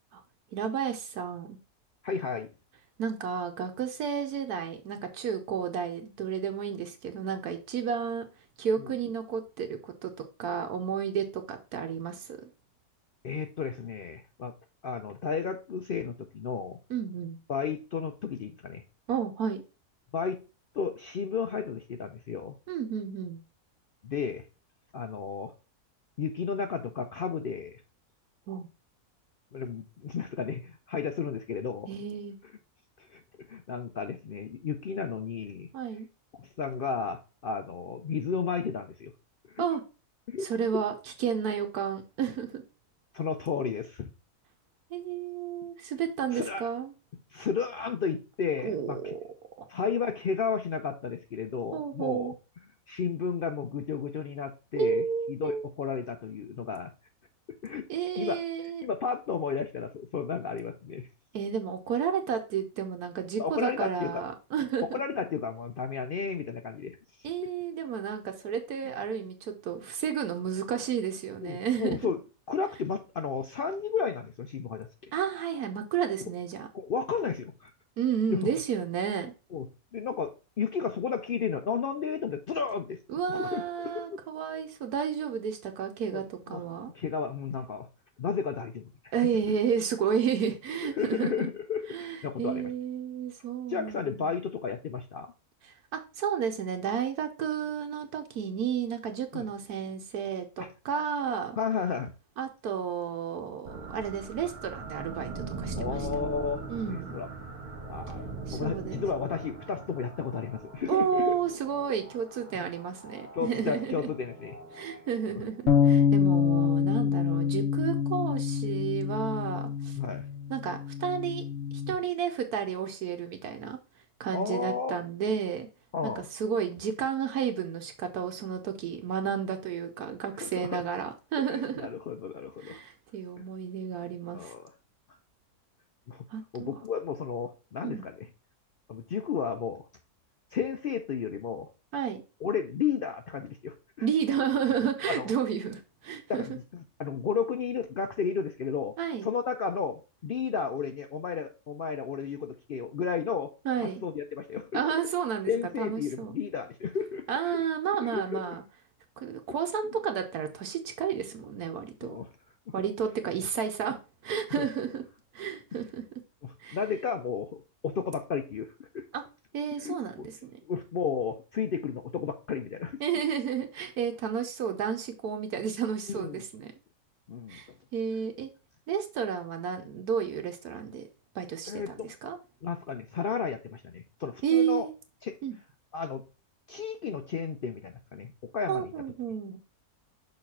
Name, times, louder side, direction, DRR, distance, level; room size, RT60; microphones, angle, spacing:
voice 1, 0.5-1.6 3.0-8.3 8.6-10.1 10.4-12.5 16.9-17.4 19.1-19.6 22.7-23.4 28.5-28.7 31.9-32.4 35.7-36.1 39.6-39.8 40.4-42.6 44.9-46.9 48.6-49.2 49.6-49.7 51.7-52.3 54.8-55.7 57.9-58.8 61.3-65.0 67.2-72.0 75.1-76.7 78.0-79.3 83.1-86.9 89.1-91.5 91.9-94.3 95.6-101.6 102.4-106.1 106.7-107.1 108.5-109.0 110.9-114.0 114.7-120.0 120.5-121.4 121.7-123.8 124.2-125.7 126.0-131.9 132.6-134.5 136.3-136.7 137.8-138.1 141.9-142.2 144.0-146.6 149.0-149.3 153.6-154.0 154.7-156.4 157.3-158.6 159.2-162.2 162.7-164.0 164.2-165.0 165.3-166.0 166.6-166.8 169.1-169.2 169.5-170.6 173.0-176.7 177.5-178.5 178.9-181.1 181.3-182.4 184.4-184.9 185.4-185.5 188.7-189.6, right 7 dB, 80° right, 5 dB, 1.3 m, -32 dB
voice 2, 2.0-2.5 8.8-8.9 13.2-14.5 14.8-16.8 17.5-18.8 20.1-20.4 20.7-22.6 24.0-24.4 24.9-25.5 26.2-27.8 29.5-31.9 33.0-33.2 33.5-35.7 36.4-39.1 39.5-39.7 40.3-40.5 43.1-44.1 46.3-46.7 47.3-49.1 49.7-52.3 52.9-56.9 57.6-57.9 58.2-58.4 58.8-61.1 63.4-64.2 64.8-67.0 67.4-67.5 71.4-72.2 72.5-75.1 76.7-77.7 78.3-78.5 79.5-79.7 79.9-83.0 83.3-84.2 86.1-86.2 86.5-86.6 86.9-87.9 88.2-89.3 90.8-92.7 93.7-95.3 99.3-99.5 100.6-100.7 101.6-102.1 105.8-107.3 107.9-108.2 108.5-111.3 113.3-114.6 114.9-115.0 115.3-115.4 120.0-120.3 124.3-125.0 125.9-126.3 130.4-130.8 131.5-132.8 133.4-133.5 134.3-134.7 136.1-136.3 136.5-138.3 138.9-139.9 140.5-141.7 142.4-144.1 145.1-145.3 146.3-149.0 149.2-153.5 153.8-154.8 155.5-157.2 158.0-158.6 162.0-162.3 162.7-162.8 164.6-164.7 166.4-169.1 169.8-170.3 170.6-173.0 176.1-176.4 177.3-177.6 181.7-182.1 182.6-184.9 185.2-185.4 185.9-186.3 186.7-188.9, left 6 dB, 80° left, 6 dB, 0.4 m, -33 dB
sound 1, 103.7-115.6, right 3 dB, 30° right, 1.5 m, -41 dB
sound 2, 115.7-121.9, left 7 dB, 50° left, 1.1 m, -26 dB
6.5 x 3.1 x 5.6 m, 0.32 s
omnidirectional pair, 1.6 m